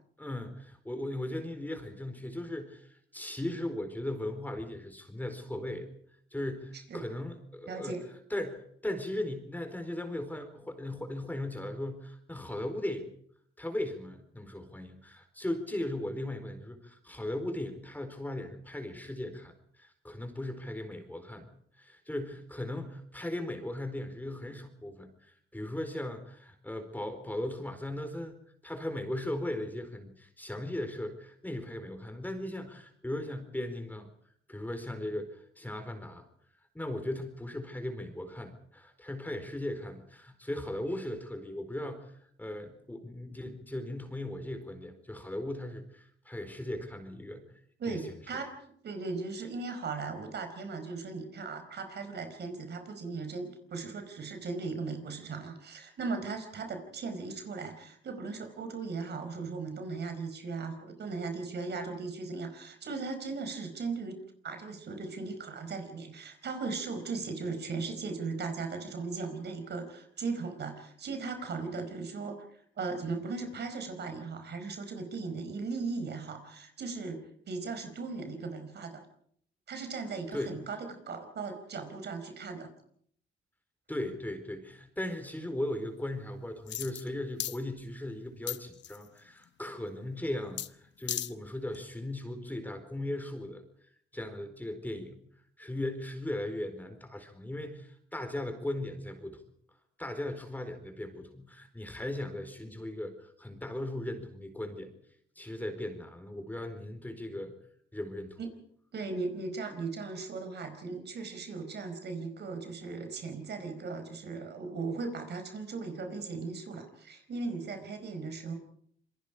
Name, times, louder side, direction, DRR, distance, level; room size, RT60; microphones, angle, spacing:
voice 1, 0.2-5.9 6.3-7.9 8.3-13.1 13.6-19.5 19.8-21.5 21.8-28.4 28.6-34.1 34.5-36.2 36.7-42.1 42.4-47.4 47.9-48.0 80.3-80.5 83.9-93.6 94.1-95.3 95.6-99.4 100.0-104.9 105.4-107.5 107.9-108.4, left 1 dB, 10° left, 7 dB, 4.5 m, -38 dB
voice 2, 7.7-8.0 47.8-48.5 48.8-79.0 79.7-80.8 81.1-82.7 108.4-108.5 108.9-118.5, right 4 dB, 60° right, 7 dB, 4.8 m, -38 dB
Coin Interaction, 86.7-87.1 87.4-87.6 88.5-89.1 90.6-90.7 91.0-91.3 91.7-91.8, left 11 dB, 65° left, 0.9 m, -35 dB
27.5 x 22.0 x 5.1 m, 0.65 s
cardioid pair, 90°, 20 cm